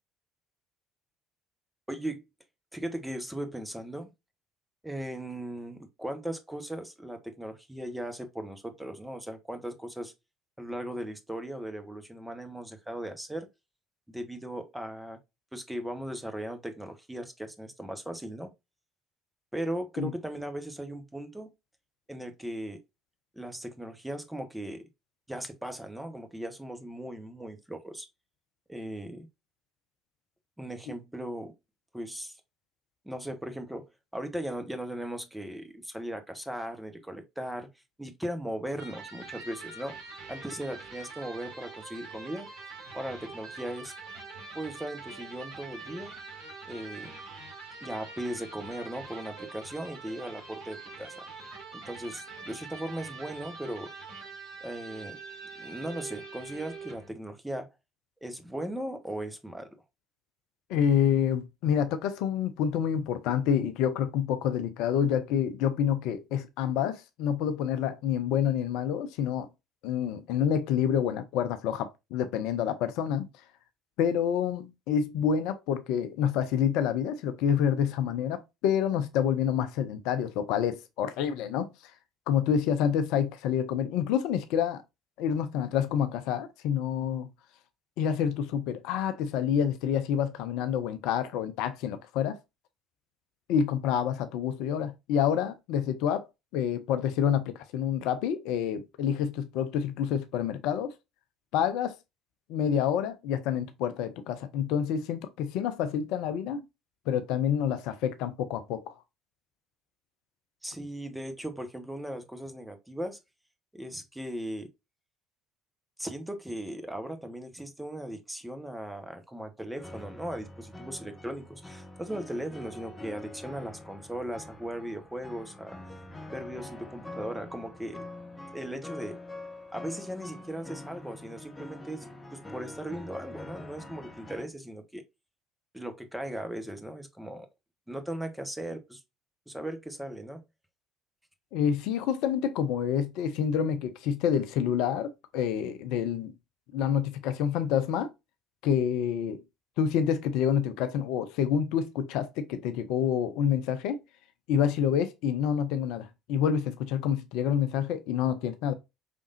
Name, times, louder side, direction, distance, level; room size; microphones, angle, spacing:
voice 1, 1.9-2.2 2.7-4.1 4.8-10.1 10.6-13.5 14.1-15.2 15.5-18.5 19.5-21.5 22.1-22.8 23.3-24.8 25.3-28.1 28.7-29.3 30.6-31.5 31.9-32.4 33.0-33.9 34.1-37.7 38.0-39.9 40.3-42.5 42.9-43.9 44.5-46.2 46.6-47.1 47.8-51.2 51.7-53.9 54.6-55.2 55.6-57.7 58.2-59.7 110.6-113.2 113.7-114.7 116.0-125.8 126.3-128.0 128.5-129.2 129.7-132.0 132.3-135.0 135.7-137.5 137.9-139.0 139.5-140.4, right 1 dB, 5° right, 1.2 m, -38 dB
Electric guitar, 38.7-57.1, right 4 dB, 60° right, 2.7 m, -44 dB
voice 2, 60.7-69.5 69.8-73.3 74.0-81.7 82.3-84.8 85.2-87.3 88.0-92.4 93.5-96.3 96.5-100.9 101.5-102.0 102.5-106.6 107.1-108.9 141.5-146.3 146.7-148.1 148.6-149.4 149.8-154.0 154.5-158.7, left 8 dB, 65° left, 0.5 m, -28 dB
sound 1, 119.7-134.5, left 2 dB, 10° left, 1.4 m, -45 dB
5.1 x 3.5 x 2.6 m
hypercardioid pair, 60°, 0 cm